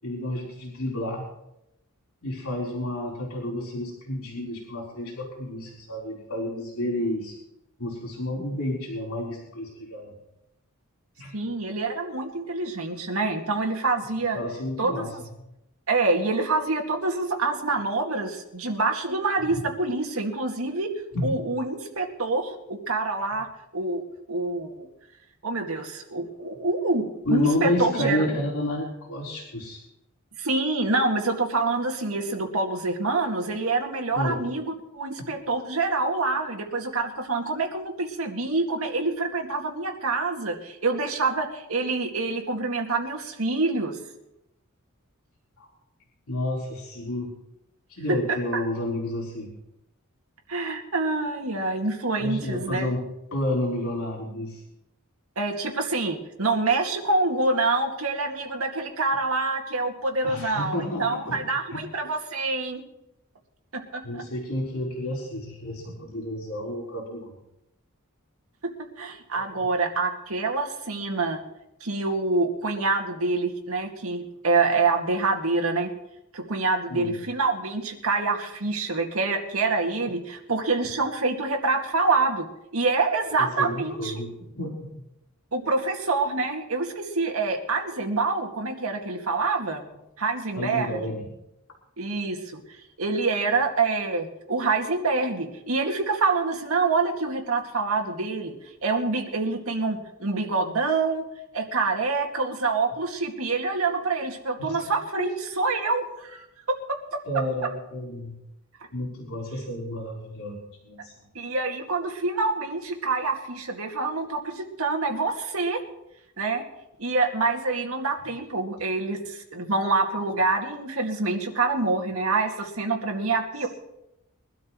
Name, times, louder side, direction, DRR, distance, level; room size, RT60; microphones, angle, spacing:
voice 1, 0.0-1.3 2.2-7.3 7.8-10.1 11.2-11.3 14.3-15.1 15.4-15.5 19.5-19.6 21.1-21.4 27.2-29.8 34.1-34.4 45.6-45.7 46.3-47.3 47.9-49.5 52.2-53.0 53.3-54.6 60.2-61.4 61.7-61.8 64.0-67.4 76.9-77.1 83.4-84.9 90.5-91.3 104.6-105.3 107.3-108.4 108.9-111.1 123.6-123.7, left 1 dB, 75° left, -5 dB, 4.3 m, -30 dB
voice 2, 11.3-14.4 14.8-15.2 15.9-20.9 21.2-23.5 23.7-24.9 25.4-28.2 30.4-44.0 48.1-48.6 50.5-52.9 55.4-62.8 63.7-64.2 68.6-71.4 71.8-75.9 76.3-82.5 82.7-84.2 85.5-89.8 90.2-91.0 92.0-92.6 93.0-98.5 98.8-101.3 101.5-106.5 107.1-107.2 111.3-115.8 116.4-116.6 117.0-123.7, right 3 dB, 80° right, 3 dB, 2.2 m, -26 dB
23.0 x 12.5 x 3.2 m, 0.87 s
head